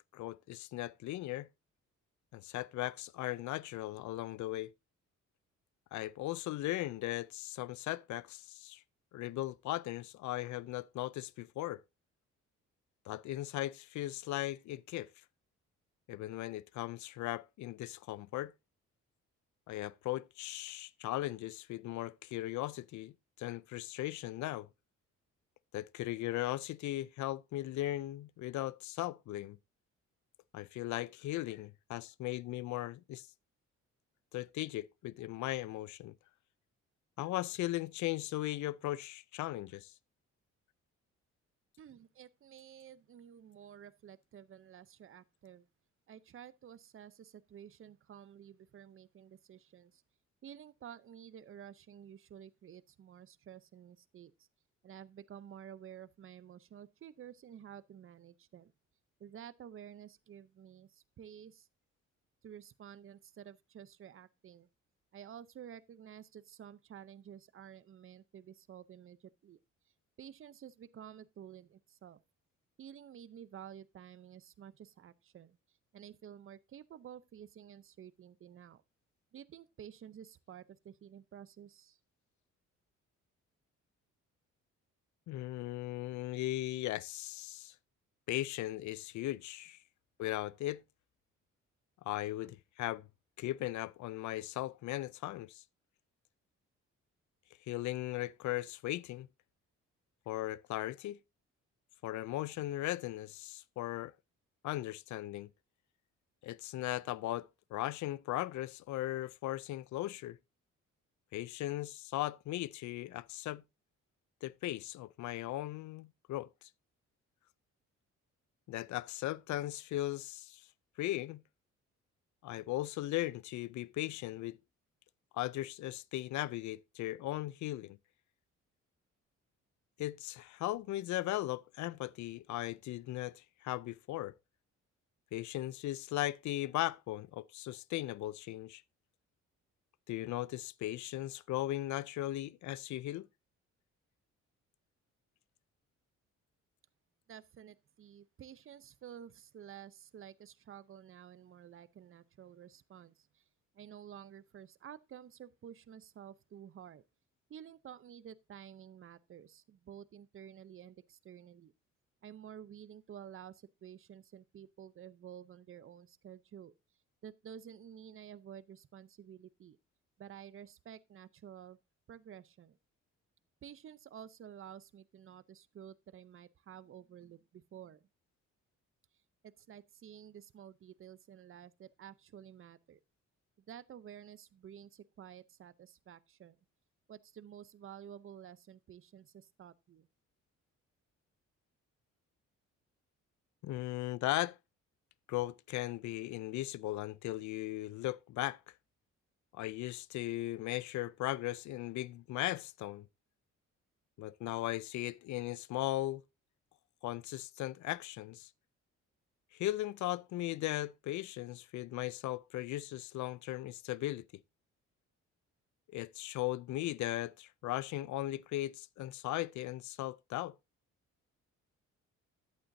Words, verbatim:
Growth is not linear, and setbacks are natural along the way. I've also learned that some setbacks reveal patterns I have not noticed before. That insight feels like a gift, even when it comes wrapped in discomfort. I approach challenges with more curiosity than frustration now. That curiosity helped me learn without self blame. I feel like healing has made me more strategic with my emotion. How has healing changed the way you approach challenges? It made me more reflective and less reactive. I tried to assess the situation calmly before making decisions. Healing taught me that rushing usually creates more stress and mistakes, and I've become more aware of my emotional triggers and how to manage them. That awareness gives me space to respond instead of just reacting. I also recognize that some challenges aren't meant to be solved immediately. Patience has become a tool in itself. Healing made me value timing as much as action, and I feel more capable facing uncertainty now. Do you think patience is part of the healing process? Mm, yes. Patience is huge. Without it, I would have given up on myself many times. Healing requires waiting for clarity, for emotion readiness, for understanding. It's not about rushing progress or forcing closure. Patience taught me to accept the pace of my own growth. That acceptance feels freeing. I've also learned to be patient with others as they navigate their own healing. It's helped me develop empathy I did not have before. Patience is like the backbone of sustainable change. Do you notice patience growing naturally as you heal? Definitely. Patience feels less like a struggle now and more like a natural response. I no longer force outcomes or push myself too hard. Healing taught me that timing matters, both internally and externally. I'm more willing to allow situations and people to evolve on their own schedule. That doesn't mean I avoid responsibility, but I respect natural progression. Patience also allows me to notice growth that I might have overlooked before. It's like seeing the small details in life that actually matter. That awareness brings a quiet satisfaction. What's the most valuable lesson patience has taught you? Mm, that growth can be invisible until you look back. I used to measure progress in big milestones, but now I see it in small, consistent actions. Healing taught me that patience with myself produces long term stability. It showed me that rushing only creates anxiety and self doubt.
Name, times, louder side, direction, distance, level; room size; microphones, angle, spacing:
voice 1, 0.1-1.5 2.3-4.7 5.9-8.8 9.1-11.8 13.1-15.1 16.1-18.5 19.7-24.7 25.7-29.6 30.5-33.3 34.3-36.1 37.2-39.9 85.3-87.7 88.3-89.8 90.2-90.8 92.1-93.1 93.4-95.6 97.7-99.3 100.3-101.2 102.0-104.1 104.6-105.5 106.4-110.4 111.3-113.6 114.4-116.7 118.7-120.6 121.0-121.4 122.4-124.6 125.3-128.0 130.0-134.3 135.3-138.8 140.1-143.3 193.6-194.6 195.3-198.6 199.5-203.1 204.2-206.2 207.0-208.5 209.5-214.2 215.9-220.6, left 16 dB, 70° left, 0.5 m, -38 dB
voice 2, 41.8-45.7 46.1-50.0 50.4-54.5 54.8-58.7 59.2-61.7 62.4-64.7 65.1-69.6 70.2-72.2 72.8-75.6 75.9-78.8 79.3-82.0 92.4-92.6 147.3-153.4 153.7-157.0 157.5-161.7 162.2-166.7 167.2-169.8 170.2-171.8 172.1-172.8 173.6-178.1 179.4-183.0 183.7-186.6 187.1-190.1, right 9 dB, 45° right, 0.6 m, -52 dB
10.5 x 8.6 x 2.6 m
cardioid pair, 90°, 30 cm